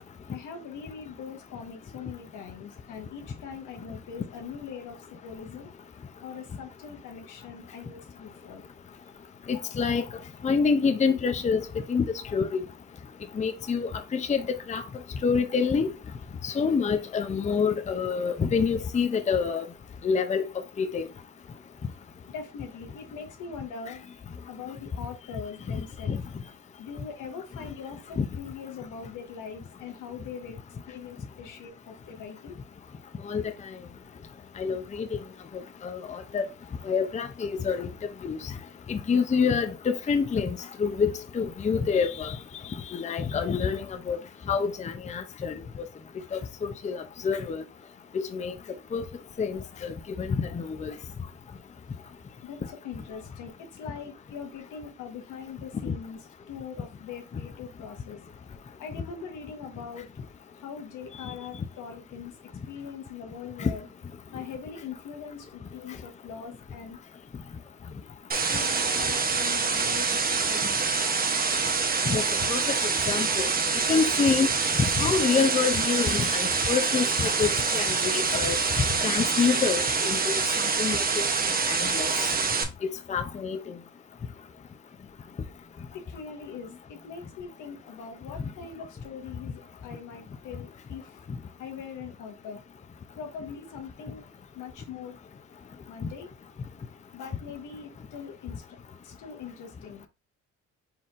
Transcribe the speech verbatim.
I have reread those comics so many times, and each time I notice a new layer of symbolism or a subtle connection I missed before. It's like finding hidden treasures within the story. It makes you appreciate the craft of storytelling so much uh, more uh, when you see that uh, level of detail. Definitely, it makes me wonder about the authors themselves. Do you ever find yourself curious about their lives and how they were experienced the shape of their writing? All the time. I love reading about uh, author biographies or interviews. It gives you a different lens through which to view their work, like uh, learning about how Jani Aston was a bit of social observer, which makes a perfect sense uh, given her novels. That's so interesting. It's like you're getting a behind the scenes tour of their creative process. I remember reading about how J R R. Tolkien's experience in the world were uh, heavily influenced themes of loss and spirituality in the world of fantasy. That's a perfect example. You can see how real world views and personal struggles can be uh, transmuted into something epic and timeless. It's fascinating. It really is. It makes me think about what kind of stories I might tell if I were an author. Probably something much more mundane, but maybe still, inst- still interesting.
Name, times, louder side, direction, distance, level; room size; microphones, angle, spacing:
voice 1, 0.3-5.7 6.2-8.6 22.3-24.0 24.5-26.2 26.8-30.6 30.9-32.6 52.4-56.2 56.5-58.2 58.8-60.1 60.5-62.4 62.7-63.9 64.3-67.0 68.5-70.8 85.9-91.3 91.6-92.6 93.2-94.3 94.5-95.2 95.9-96.3 97.1-98.8 99.0-100.0, left 6 dB, 85° left, 1.2 m, -41 dB
voice 2, 9.5-10.0 10.4-12.1 12.3-12.6 13.4-14.8 15.2-15.9 16.4-19.7 20.0-20.5 20.8-21.1 25.7-25.8 26.1-26.2 28.2-28.3 33.3-33.4 34.6-35.2 35.8-36.4 36.8-37.9 38.2-38.5 38.9-42.4 42.9-44.2 44.5-45.6 46.3-47.6 48.1-48.5 48.9-49.0 49.4-51.0 55.9-56.0 63.6-63.7 72.1-72.2 72.5-72.8 73.1-73.5 73.9-74.5 75.0-78.6 79.0-80.3 80.8-81.2 81.7-82.1 82.8-83.6, left 5 dB, 25° left, 0.5 m, -27 dB
sound 1, 68.3-82.6, right 4 dB, 30° right, 0.7 m, -26 dB
4.3 x 3.7 x 2.4 m
cardioid pair, 90°, 30 cm